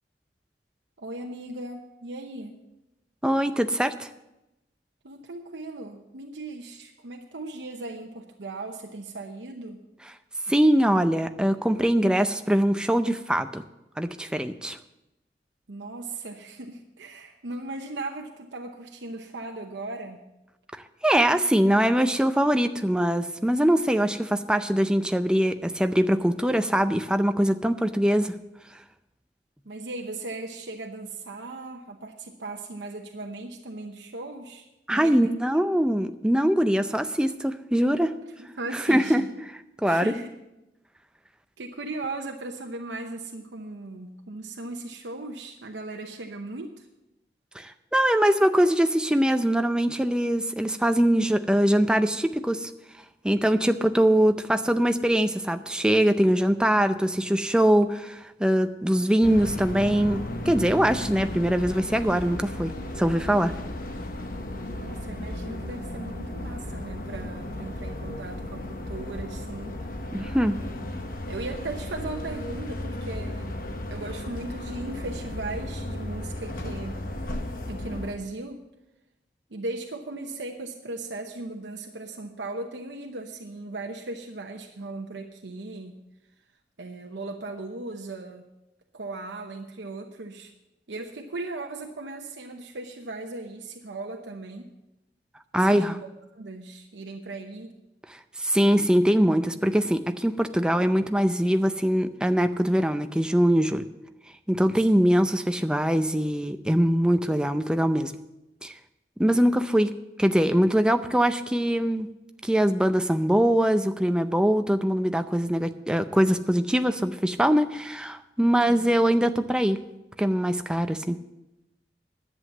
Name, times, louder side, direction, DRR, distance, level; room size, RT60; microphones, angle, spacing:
voice 1, 1.0-2.6 5.0-9.8 15.7-20.3 29.6-34.7 35.0-35.3 38.4-39.3 39.8-40.3 41.6-46.9 64.7-69.7 71.3-73.6 73.9-77.0 77.6-78.6 79.5-86.0 86.8-88.4 88.9-90.5 90.9-94.7 95.5-97.8 104.7-105.0 118.7-118.9, right 2 dB, 90° right, 2 dB, 0.9 m, -37 dB
voice 2, 3.2-4.1 10.5-13.6 14.0-14.8 21.0-28.4 34.9-38.1 38.7-39.2 39.8-40.1 47.6-52.7 53.2-63.6 70.1-70.6 95.5-96.0 98.4-103.8 104.5-108.1 108.6-108.7 109.2-109.9 110.2-112.1 112.4-119.8 120.2-121.2, equal, 5° right, 8 dB, 0.5 m, -22 dB
sound 1, 59.2-78.1, left 1 dB, 50° left, 1.1 m, -35 dB
11.0 x 7.9 x 7.2 m, 0.94 s
head